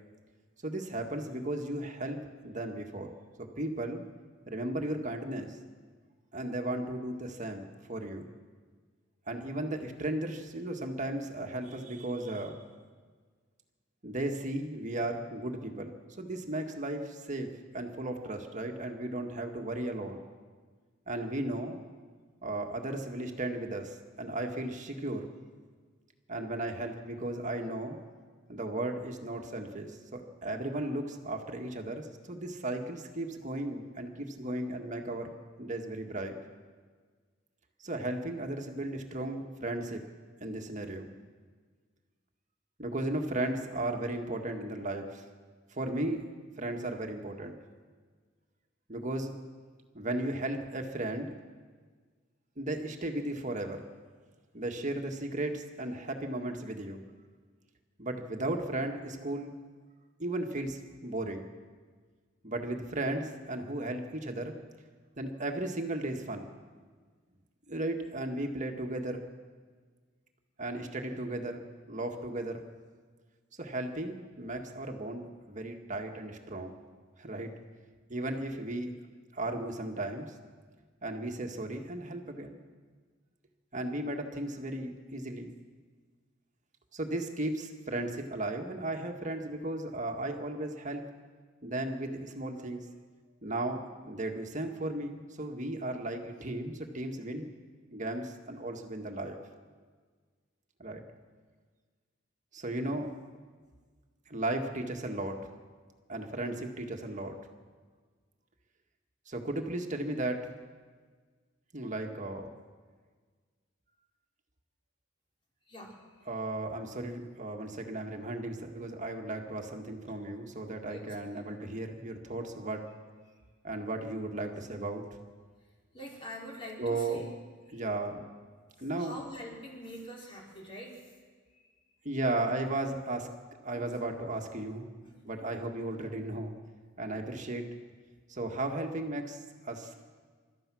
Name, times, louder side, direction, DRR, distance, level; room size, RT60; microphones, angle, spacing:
voice 1, 0.6-2.2 2.4-3.1 3.4-4.0 4.5-5.6 6.3-8.3 9.3-12.6 14.0-20.2 21.1-21.8 22.4-25.3 26.3-28.0 28.5-36.4 37.8-40.0 40.4-41.1 42.8-45.2 45.7-46.2 46.6-47.6 48.9-49.3 49.9-51.3 52.6-53.9 54.5-57.1 58.0-59.5 60.2-61.5 62.4-64.6 65.2-66.5 67.7-69.3 70.6-72.7 73.6-76.8 77.2-77.5 78.1-78.9 79.3-80.3 81.0-82.6 83.7-85.5 86.9-91.1 91.6-92.9 93.4-97.5 97.9-99.4 100.8-101.0 102.5-103.2 104.3-105.5 106.1-107.4 109.3-110.5 111.7-112.5 116.3-122.9 123.6-125.1 126.8-127.2 127.7-128.2 128.8-129.1 132.1-133.3 133.6-134.9 135.2-136.5 137.0-137.6 138.3-139.9, right 1 dB, 40° right, 4 dB, 1.8 m, -35 dB
voice 2, 115.6-116.3 120.9-121.0 121.3-121.4 123.3-123.4 125.6-127.3 127.7-127.9 128.7-131.1 131.5-131.7 133.6-134.3 134.8-135.6 139.8-140.0, equal, 25° left, -2 dB, 4.5 m, -47 dB
30.0 x 14.0 x 6.3 m, 1.5 s
head